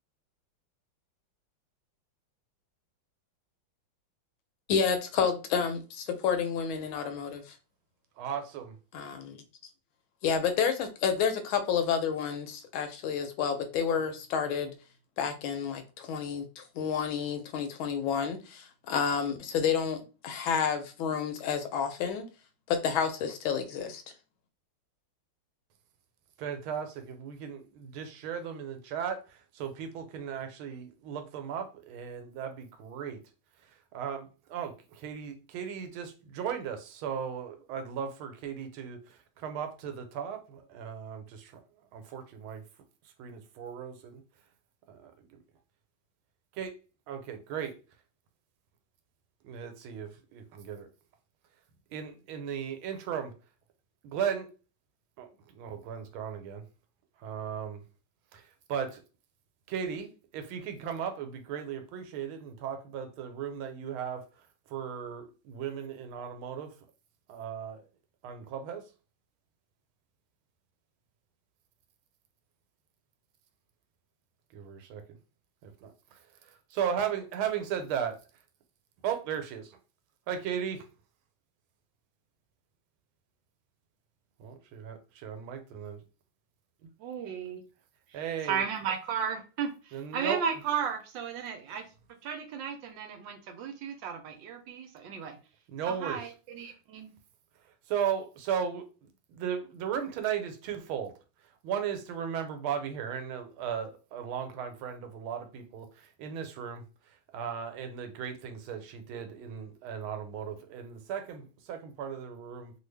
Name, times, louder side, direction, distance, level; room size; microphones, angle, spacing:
voice 1, 4.7-7.5 8.9-9.4 10.2-14.7 15.2-20.0 20.2-22.2 22.7-24.0, left 7 dB, 80° left, 1.3 m, -30 dB
voice 2, 8.2-8.8 26.4-33.2 33.9-41.5 41.9-42.6 43.2-44.2 44.9-45.4 46.5-46.8 47.1-47.7 49.4-50.9 51.9-53.3 54.0-54.5 55.2-55.3 55.5-56.6 57.2-57.8 58.3-59.0 59.7-64.2 64.7-66.7 67.3-67.8 68.2-68.8 74.5-75.0 75.6-78.2 79.0-79.7 80.3-80.8 84.4-86.0 88.1-88.6 89.9-90.4 95.7-96.2 97.9-101.1 101.6-106.8 107.3-112.7, right 8 dB, 90° right, 1.4 m, -36 dB
voice 3, 87.0-87.6 88.1-91.8 92.2-95.4 96.0-97.1, right 7 dB, 70° right, 1.2 m, -34 dB
3.3 x 2.3 x 3.2 m
omnidirectional pair, 2.3 m